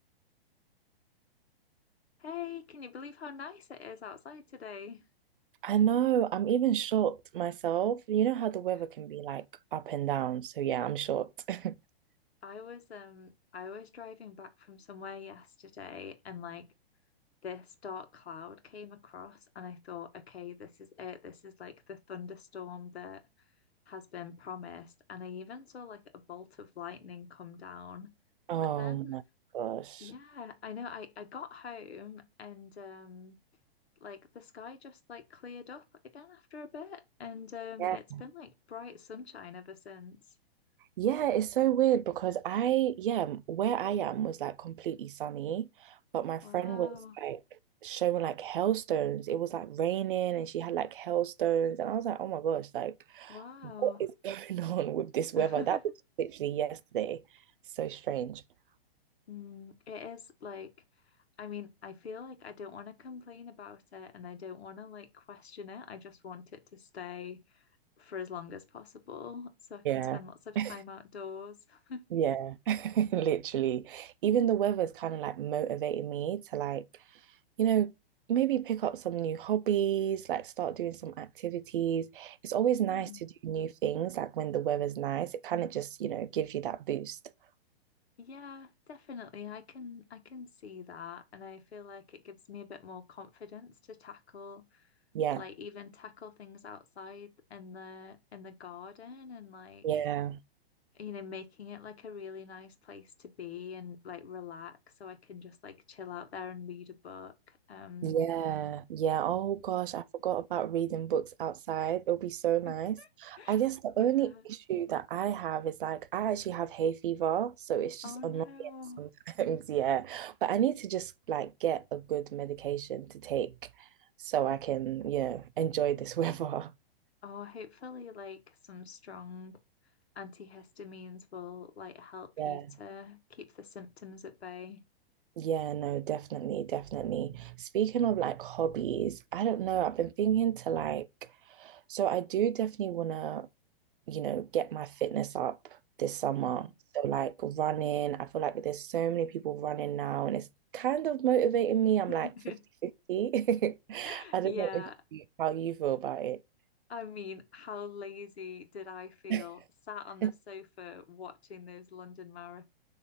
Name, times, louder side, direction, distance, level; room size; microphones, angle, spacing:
voice 1, 2.2-5.0 12.4-16.7 17.4-23.2 23.9-28.1 28.6-29.2 30.0-33.3 34.0-40.3 46.4-47.2 53.3-54.0 55.4-55.8 59.3-60.7 61.4-67.7 68.0-72.0 82.8-83.3 88.2-94.8 95.3-99.9 100.9-108.2 109.6-109.8 112.6-113.1 113.4-113.6 113.9-114.4 118.0-119.0 127.2-129.6 130.1-134.8 146.2-146.7 152.1-152.6 154.0-154.9 156.9-159.6 159.9-162.7, left 6 dB, 85° left, 1.7 m, -45 dB
voice 2, 5.6-9.4 9.7-11.8 28.5-29.2 29.5-30.1 37.8-38.2 41.0-47.4 47.8-53.4 53.8-55.8 56.2-57.2 57.7-58.4 69.8-70.2 70.6-70.8 72.1-76.8 77.6-77.9 78.3-87.2 95.1-95.4 99.8-100.4 108.0-113.0 113.2-118.4 119.0-119.1 119.4-123.5 123.8-123.9 124.2-126.7 132.4-132.8 135.4-141.1 141.5-143.5 144.1-145.6 146.0-146.7 146.9-150.5 150.7-152.3 152.8-154.8 155.1-156.4 159.3-159.5 160.2-160.3, right 10 dB, 55° right, 0.6 m, -31 dB
7.0 x 3.3 x 5.7 m
hypercardioid pair, 160°, 31 cm